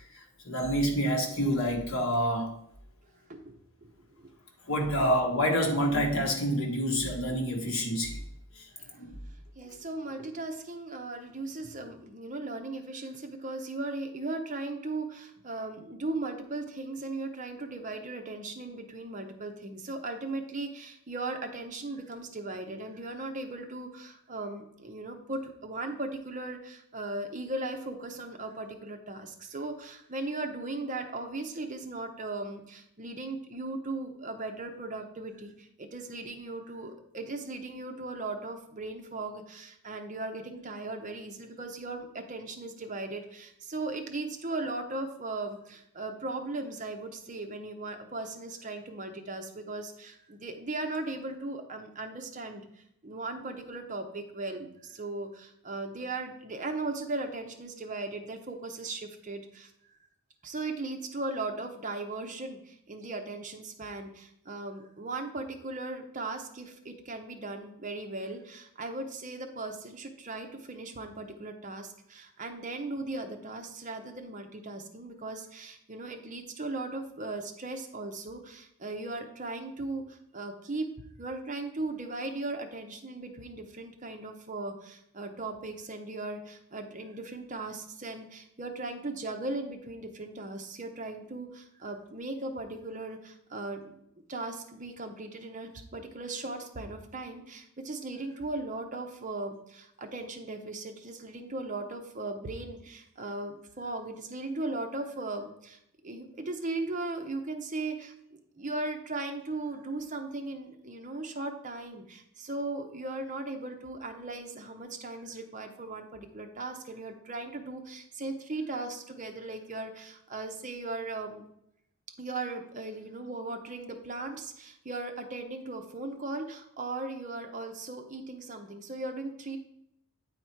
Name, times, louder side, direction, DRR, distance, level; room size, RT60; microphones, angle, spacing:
voice 1, 0.1-2.5 4.7-8.2 8.6-8.7 9.0-9.2 9.6-9.8, equal, 65° left, 2 dB, 1.4 m, -28 dB
voice 2, 3.3-3.9 4.2-4.3 8.8-8.9 9.6-52.6 53.0-59.7 60.4-80.9 81.2-93.9 94.3-108.1 108.6-121.4 122.2-129.6, right 2 dB, 35° right, 5 dB, 0.7 m, -38 dB
9.2 x 4.1 x 4.5 m, 0.75 s
head